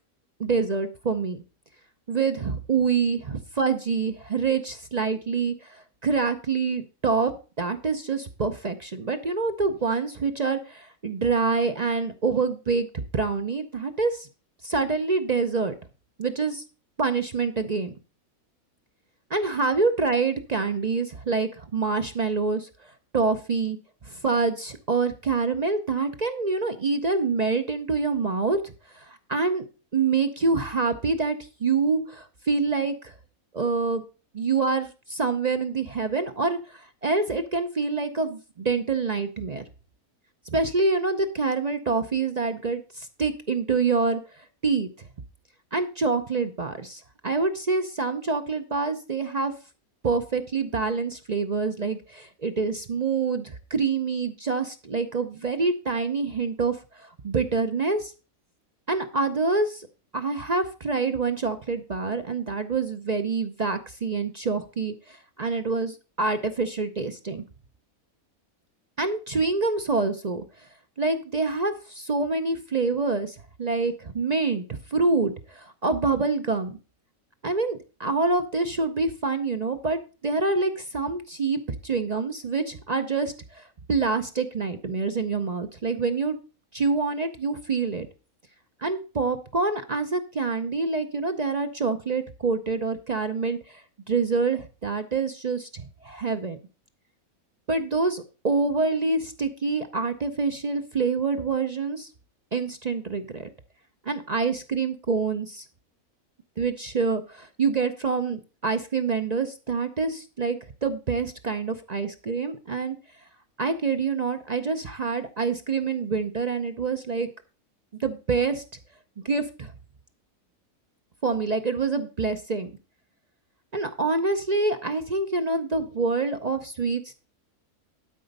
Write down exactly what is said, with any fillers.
dessert for me, with ooey, fudgy, rich, slightly crackly top. That is just perfection. But you know, the ones which are dry and overbaked brownie, that is suddenly dessert, which is punishment again. And have you tried candies like marshmallows, toffee, fudge, or caramel that can, you know, either melt into your mouth and make you happy that you feel like uh, you are somewhere in the heaven, or else it can feel like a dental nightmare. Especially, you know, the caramel toffees that get stick into your teeth, and chocolate bars. I would say some chocolate bars, they have perfectly balanced flavors, like it is smooth, creamy, just like a very tiny hint of bitterness. And others, I have tried one chocolate bar and that was very waxy and chalky, and it was artificial tasting. And chewing gums also, like they have so many flavors like mint, fruit, or bubble gum. I mean, all of this should be fun, you know, but there are like some cheap chewing gums which are just plastic nightmares in your mouth. Like when you chew on it, you feel it. And popcorn as a candy, like, you know, there are chocolate coated or caramel drizzled, that is just heaven. But those overly sticky, artificial flavored versions, instant regret. And ice cream cones, which uh, you get from ice cream vendors, that is like the best kind of ice cream. And I kid you not, I just had ice cream in winter and it was like the best gift for me. Like it was a blessing. And honestly, I think, you know, the world of sweets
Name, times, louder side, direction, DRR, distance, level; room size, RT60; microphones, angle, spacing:
voice 1, 0.4-1.4 2.1-7.3 7.6-12.9 13.1-14.3 14.6-15.7 16.2-16.6 17.0-17.9 19.3-23.8 24.0-29.7 29.9-31.4 31.6-33.1 33.5-34.0 34.3-39.6 40.5-44.9 45.7-49.5 50.0-58.1 58.9-59.9 60.1-67.4 69.0-70.4 71.0-76.8 77.4-86.4 86.7-88.1 88.8-93.8 94.1-96.6 97.7-102.1 102.5-103.5 104.1-105.6 106.6-113.0 113.6-117.3 118.0-118.6 119.2-119.7 121.2-122.7 123.7-127.1, right 4 dB, 45° right, 8 dB, 0.5 m, -26 dB
12.0 x 4.9 x 5.3 m, 0.35 s
omnidirectional pair, 1.5 m